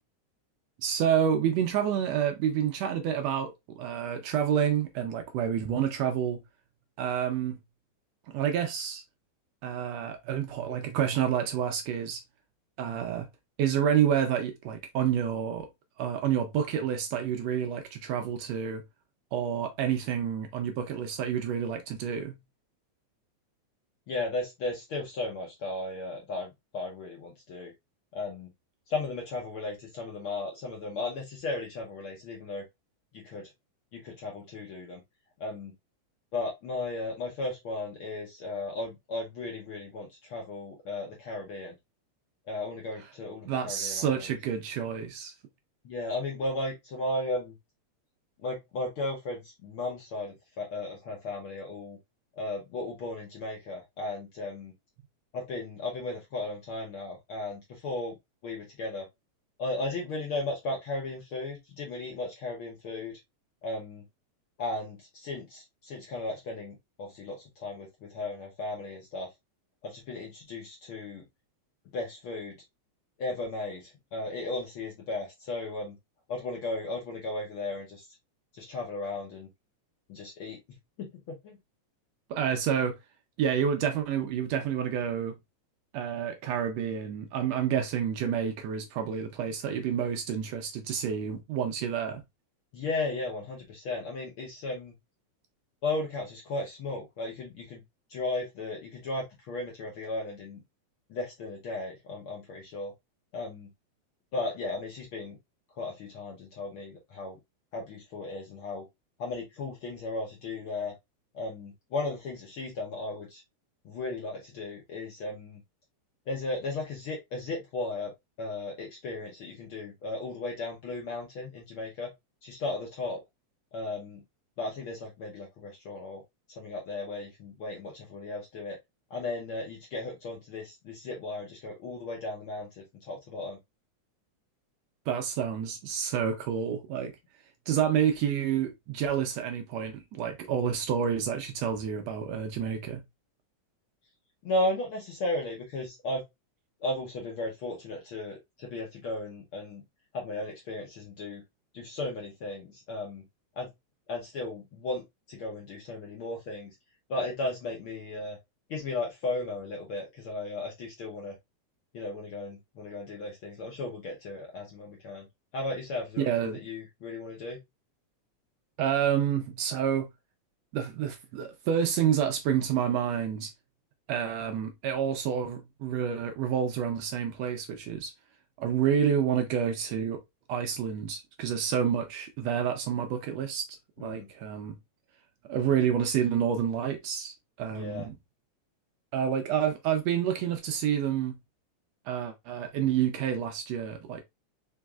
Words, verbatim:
So we've been traveling. Uh, we've been chatting a bit about uh, traveling and like where we'd want to travel. Um, and I guess uh, an important, like a question I'd like to ask is, uh, is there anywhere that you, like on your uh, on your bucket list that you'd really like to travel to, or anything on your bucket list that you would really like to do? Yeah, there's there's still so much that I uh, that I that I really want to do. Um, some of them are travel related, some of them are some of them aren't necessarily travel related, even though you could you could travel to do them. Um, but my uh, my first one is uh, I I really really want to travel uh, the Caribbean. Uh, I want to go to all of the That's Caribbean such a islands. good choice. Yeah, I mean, well, my so my um my my girlfriend's mum's side of the fa uh, of her family are all uh were all born in Jamaica, and um I've been I've been with her for quite a long time now. And before we were together, I, I didn't really know much about Caribbean food. Didn't really eat much Caribbean food. Um, and since since kind of like spending obviously lots of time with with her and her family and stuff, I've just been introduced to the best food ever made. Uh, it honestly is the best. So um, I'd want to go. I'd want to go over there and just just travel around and, and just eat. Uh, so yeah, you would definitely you would definitely want to go uh, Caribbean. I'm I'm guessing Jamaica is probably the place that you'd be most interested to see once you're there. Yeah, yeah, one hundred percent. I mean, it's um by all accounts, it's quite small. Like you could you could drive the you could drive the perimeter of the island in less than a day. I'm I'm pretty sure. Um, but yeah, I mean, she's been quite a few times and told me how how beautiful it is and how how many cool things there are to do there. Um, one of the things that she's done that I would really like to do is um there's a there's like a zip a zip wire uh experience that you can do uh, all the way down Blue Mountain in Jamaica. So you start at the top. Um, but I think there's like maybe like a restaurant or something up there where you can wait and watch everybody else do it. And then uh, you just get hooked onto this this zip wire and just go all the way down the mountain from top to bottom. That sounds so cool. Like, does that make you jealous at any point? Like all the stories that she tells you about uh, Jamaica? No, not necessarily, because I've I've also been very fortunate to to be able to go and, and have my own experiences and do do so many things. Um, and and still want to go and do so many more things. But it does make me uh gives me like FOMO a little bit because I uh, I do still want to you know want to go and want to go and do those things. But I'm sure we'll get to it as and when we can. How about yourself? Is there anything Yeah. that you really want to do? Um, so the, the the first things that spring to my mind, um, it all sort of re revolves around the same place, which is I really want to go to Iceland because there's so much there that's on my bucket list. Like, um, I really want to see the Northern Lights. Yeah. Um, uh, like I've I've been lucky enough to see them uh, uh in the U K last year, like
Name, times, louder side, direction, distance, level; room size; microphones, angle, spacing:
voice 1, 0.8-6.4 7.0-7.6 8.3-9.0 9.6-12.2 12.8-13.3 13.6-15.7 16.0-18.8 19.3-22.4 43.4-45.3 82.3-83.0 83.4-85.4 85.9-92.2 135.1-137.1 137.7-143.0 166.2-166.6 168.8-170.1 170.7-173.5 174.1-178.1 178.6-180.2 180.5-183.7 184.0-184.8 185.5-188.2 189.1-191.4 192.1-194.2, right 8 dB, 75° right, 1.6 m, -29 dB
voice 2, 24.1-27.7 28.1-28.5 28.9-32.6 33.1-33.5 33.9-35.0 35.4-35.7 36.3-41.7 42.5-44.3 45.8-47.5 48.4-52.0 52.4-54.7 55.3-58.2 58.4-59.1 59.6-63.2 63.6-64.0 64.6-69.3 69.8-71.2 71.9-72.6 73.2-76.0 76.3-78.1 78.5-79.5 80.1-80.6 81.0-81.6 92.7-94.9 95.8-97.8 98.1-100.6 101.1-102.9 103.3-103.7 104.3-105.4 105.8-107.4 107.7-108.8 109.2-110.9 111.3-113.4 113.8-115.6 116.3-118.1 118.4-122.1 122.4-123.2 123.7-124.2 124.6-126.2 126.5-128.8 129.1-133.6 144.4-146.2 146.8-149.8 150.1-151.4 151.7-153.2 153.6-153.7 154.1-156.7 157.1-158.4 158.7-161.4 161.9-165.3 165.5-167.6 184.0-184.3 187.7-188.1, left 2 dB, 65° left, 1.3 m, -35 dB
4.7 x 3.4 x 2.3 m
omnidirectional pair, 3.4 m